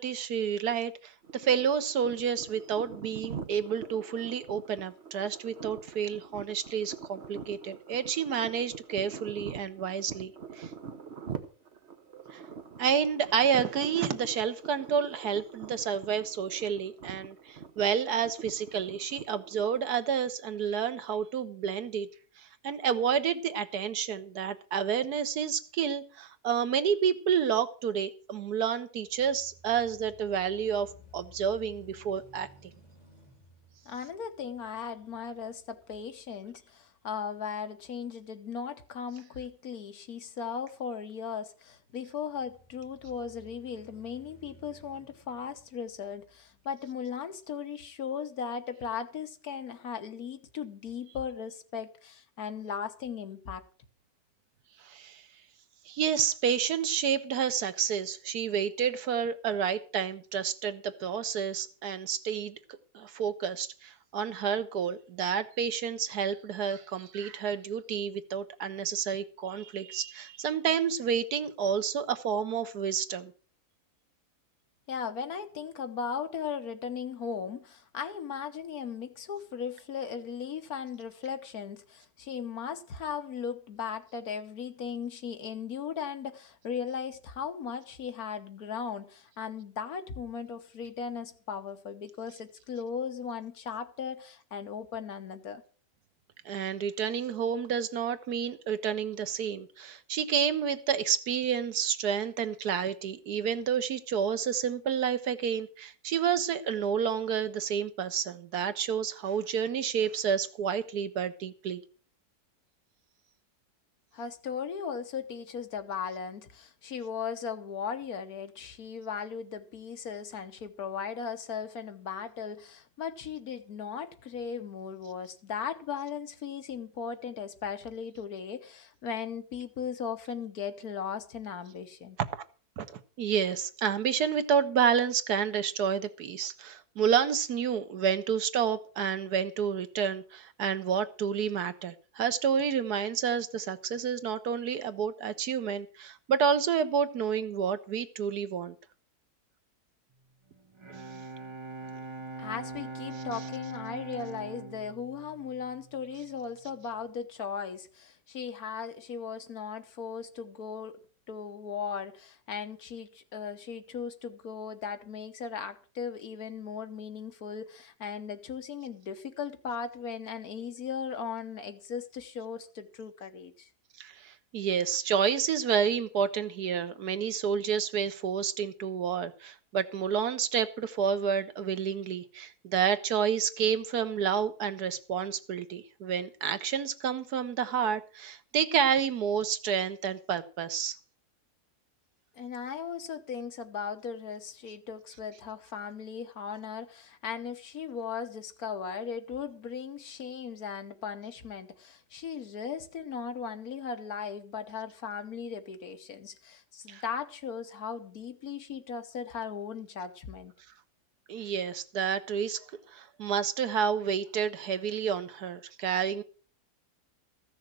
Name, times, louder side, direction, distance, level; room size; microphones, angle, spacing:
voice 1, 0.0-10.7 12.3-12.4 12.8-22.1 22.4-32.5 54.8-55.2 55.9-62.6 62.9-73.3 96.4-111.8 132.3-132.4 132.8-132.9 133.2-148.7 174.0-191.0 206.9-207.0 211.3-212.6 212.9-216.2, right 7 dB, 85° right, 1.5 m, -29 dB
sound 1, 1.2-19.8, right 6 dB, 45° right, 1.3 m, -44 dB
sound 2, 29.0-37.2 37.7-37.8 42.3-46.8, left 3 dB, 25° left, 5.2 m, -57 dB
voice 2, 33.8-53.7 74.9-95.6 114.1-132.2 152.4-160.9 161.3-173.7 192.4-210.5, left 7 dB, 70° left, 1.6 m, -37 dB
Bowed string instrument, 150.6-156.3, right 3 dB, 30° right, 0.5 m, -42 dB
14.5 x 6.4 x 7.5 m
omnidirectional pair, 1.6 m